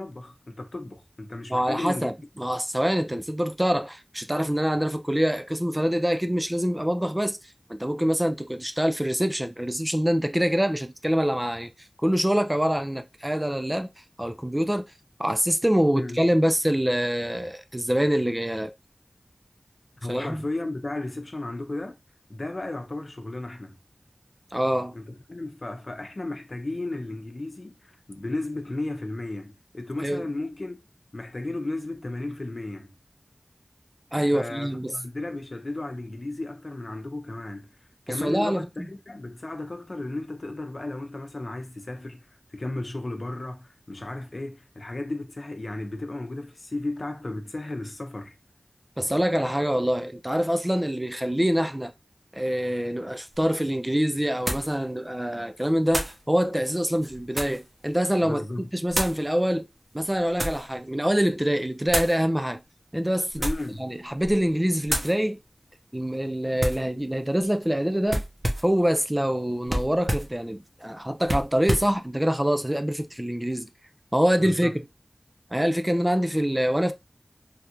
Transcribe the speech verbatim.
بتطبخ، انت بتطبخ، انت مش ما هو على محتاج ان. حسب، ما هو الثواني انت نسيت برضه تعرف. مش هتعرف ان انا عندنا في الكليه قسم فنادق ده اكيد مش لازم يبقى مطبخ بس. ما انت ممكن مثلا تك- تشتغل في الريسبشن. الريسبشن ده انت كده كده مش هتتكلم الا مع، يعني كل شغلك عباره عن انك قاعد على اللاب او الكمبيوتر او على السيستم مم. وبتكلم بس ال- الزباين اللي جايه لك. هو فاهم؟ حرفيا بتاع الريسبشن عندكم ده، ده بقى يعتبر شغلنا احنا. اه. انت فاهم؟ ف- فاحنا محتاجين الانجليزي بنسبة مية في المية، انتوا مثلا ايوه ممكن محتاجينه بنسبة ثمانين في المية. ف- ايوه فعلا. فانتوا بس عندنا بيشددوا على الانجليزي اكتر من عندكم كمان. بس كمان والله اللغة على التانية بتساعدك اكتر ان انت تقدر بقى لو انت مثلا عايز تسافر تكمل شغل بره، مش عارف ايه الحاجات دي بتسهل، يعني بتبقى موجودة في السي في بتاعك فبتسهل السفر. بس اقول لك على حاجه، والله انت عارف اصلا اللي بيخلينا احنا اه نبقى شطار في الانجليزي او مثلا نبقى كلام من ده، هو التاسيس اصلا في البدايه. انت مثلا لو ما بالظبط. تاسستش مثلا في الاول، مثلا اقول لك على حاجه من اول الابتدائي. الابتدائي ده اهم حاجه. انت بس امم. يعني حبيت الانجليزي في الابتدائي، الم- اللي هيجي- اللي هيدرس لك في الاعدادي ده هو بس لو نورك لت- يعني حطك على الطريق صح، انت كده خلاص هتبقى بيرفكت في الانجليزي. ما هو دي بالظبط. الفكره. هي الفكره ان انا عندي في ال... وانا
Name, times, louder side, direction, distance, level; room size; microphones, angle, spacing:
voice 1, 0.0-2.1 15.9-16.2 20.0-21.9 22.3-23.8 24.9-30.8 31.1-32.9 34.3-37.7 38.1-48.3 58.2-58.7 63.4-63.9 74.4-74.8, left 2 dB, 60° left, 0.7 m, -34 dB
voice 2, 1.5-11.7 12.0-14.8 15.2-18.7 20.1-20.4 24.5-24.9 30.0-30.2 34.1-34.9 38.1-38.7 49.0-51.9 52.3-58.4 58.7-59.7 59.9-62.6 62.9-63.4 63.8-65.4 65.9-68.2 68.6-73.7 74.1-74.8 75.5-76.9, equal, 15° right, 0.4 m, -25 dB
sound 1, 53.3-53.4 54.5-54.7 55.9-56.2 56.9-57.7 58.9-59.2 60.0-60.7 61.9-62.2 63.3-63.8 64.2-64.4 64.9-65.2 66.6-66.9 68.1-68.8 69.7-70.3 71.2-71.9, right 1 dB, 45° right, 0.8 m, -29 dB
3.3 x 2.4 x 2.8 m
wide cardioid pair, 45°, 0 cm